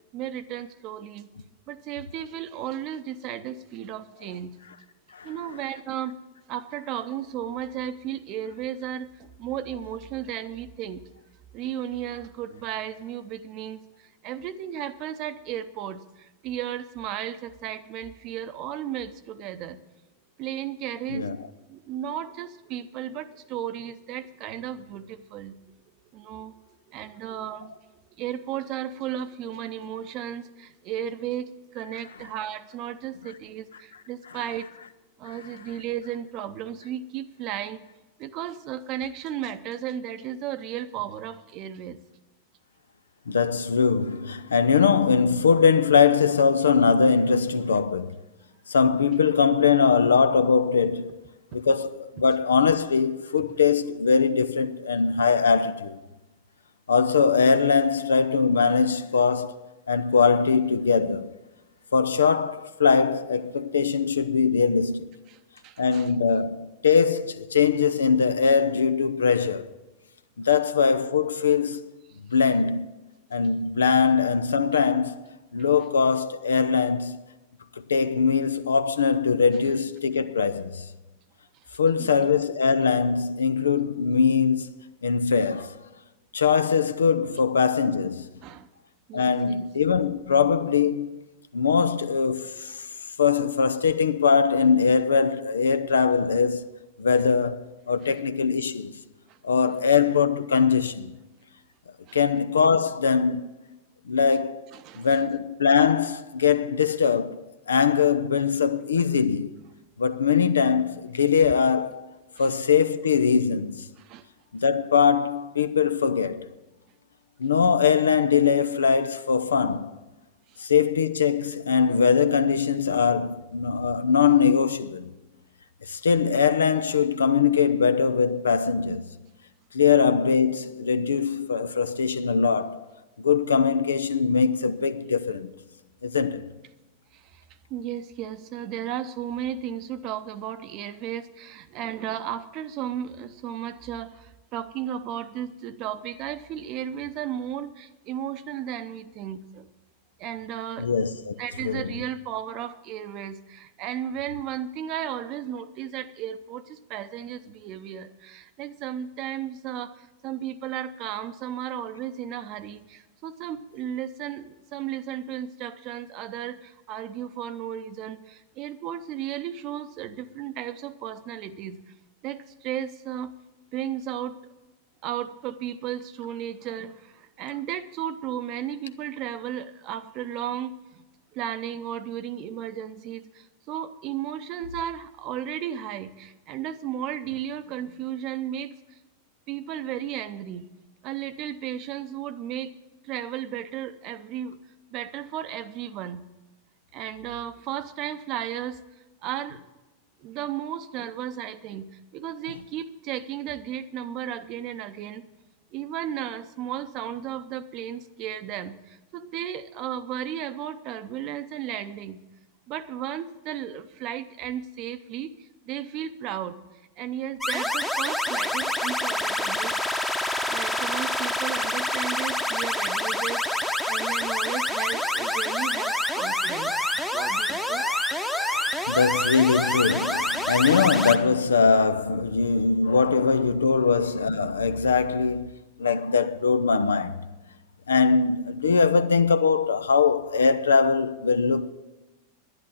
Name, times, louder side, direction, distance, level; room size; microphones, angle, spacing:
voice 1, 0.1-1.3 1.7-4.6 5.2-6.2 6.5-11.0 11.5-19.8 20.4-21.3 21.7-25.6 26.1-26.5 26.9-27.8 28.2-34.7 35.2-37.8 38.2-42.0 65.3-66.1 82.0-82.1 88.4-88.7 89.1-89.7 99.3-99.4 102.0-102.2 104.7-105.3 112.4-112.5 114.0-114.2 120.5-120.7 137.1-137.4 137.7-149.7 150.2-150.9 151.4-171.8 172.2-173.3 173.7-174.4 175.0-181.0 181.3-189.0 189.5-190.7 191.0-192.7 193.0-194.6 194.9-196.3 196.9-198.8 199.2-199.6 200.2-205.3 205.7-212.2 212.7-216.6 217.0-219.8 220.5-226.7 227.1-227.8, right 10 dB, 40° right, 0.7 m, -34 dB
voice 2, 43.3-48.1 48.7-51.2 51.5-56.0 56.9-59.6 59.9-61.3 61.9-65.1 65.8-69.7 70.4-71.8 72.3-72.9 73.3-75.2 75.5-77.2 77.8-80.9 81.8-84.7 85.0-85.8 86.3-88.3 89.1-91.2 91.5-92.9 93.2-96.7 97.0-98.9 99.4-101.2 102.1-103.5 104.1-104.6 105.0-109.5 110.0-112.1 112.4-113.9 114.5-116.5 117.4-119.9 120.6-125.1 125.9-129.1 129.7-132.8 133.2-135.5 136.0-136.5 150.8-151.3 151.6-151.9 227.8-228.0 228.3-235.5 235.8-237.2 237.9-241.7, left 6 dB, 70° left, 0.5 m, -21 dB
sound 1, 217.4-231.2, left 1 dB, 5° left, 0.9 m, -27 dB
10.5 x 10.5 x 7.2 m
figure-of-eight pair, 90°, 0 cm